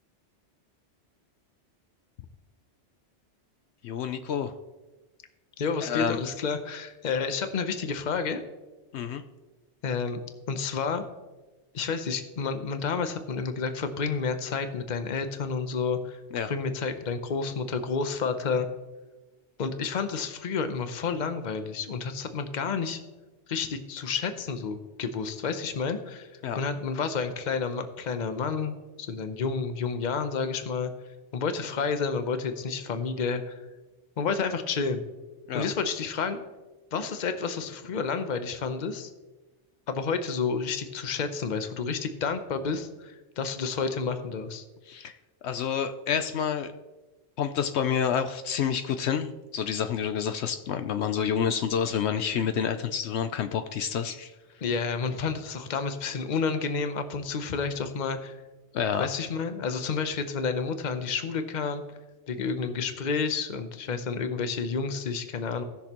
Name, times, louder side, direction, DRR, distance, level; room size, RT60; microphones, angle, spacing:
voice 1, 3.8-4.5 5.9-6.2 8.9-9.2 16.3-16.5 26.4-26.6 35.5-35.7 44.9-45.1 45.4-46.7 47.4-54.3 58.7-59.1, left 7 dB, 75° left, 9 dB, 0.9 m, -28 dB
voice 2, 5.6-8.4 9.8-10.2 10.5-11.0 11.7-16.2 16.5-18.7 19.6-23.0 23.5-26.3 26.6-30.9 31.3-33.6 34.2-35.0 35.5-36.4 36.9-39.1 39.9-44.6 54.6-58.4 59.0-61.8 62.3-65.6, left 5 dB, 45° left, 9 dB, 0.8 m, -30 dB
18.0 x 6.3 x 3.0 m, 1.2 s
omnidirectional pair, 1.2 m